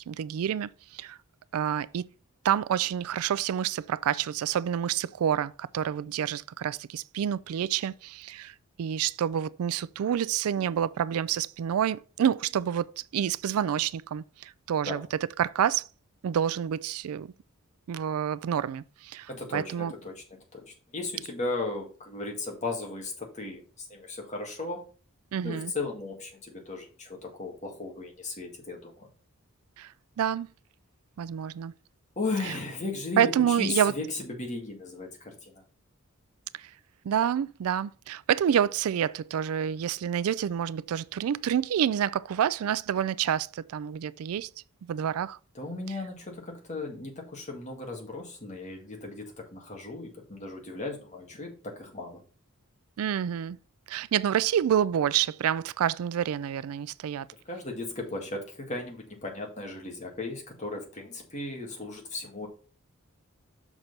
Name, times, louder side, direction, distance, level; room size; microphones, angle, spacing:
voice 1, 0.1-1.2 1.5-2.1 2.4-12.9 13.1-15.8 16.2-17.3 17.9-19.9 25.3-25.7 29.8-29.9 30.2-30.5 31.2-31.7 33.2-33.9 36.6-36.7 37.1-44.5 44.9-45.4 53.0-53.6 53.9-57.3, right 9 dB, 75° right, 0.3 m, -28 dB
voice 2, 19.3-20.2 20.5-24.8 25.4-29.1 32.2-35.5 45.6-52.2 57.5-62.5, left 3 dB, 30° left, 2.0 m, -36 dB
6.6 x 6.0 x 4.1 m
head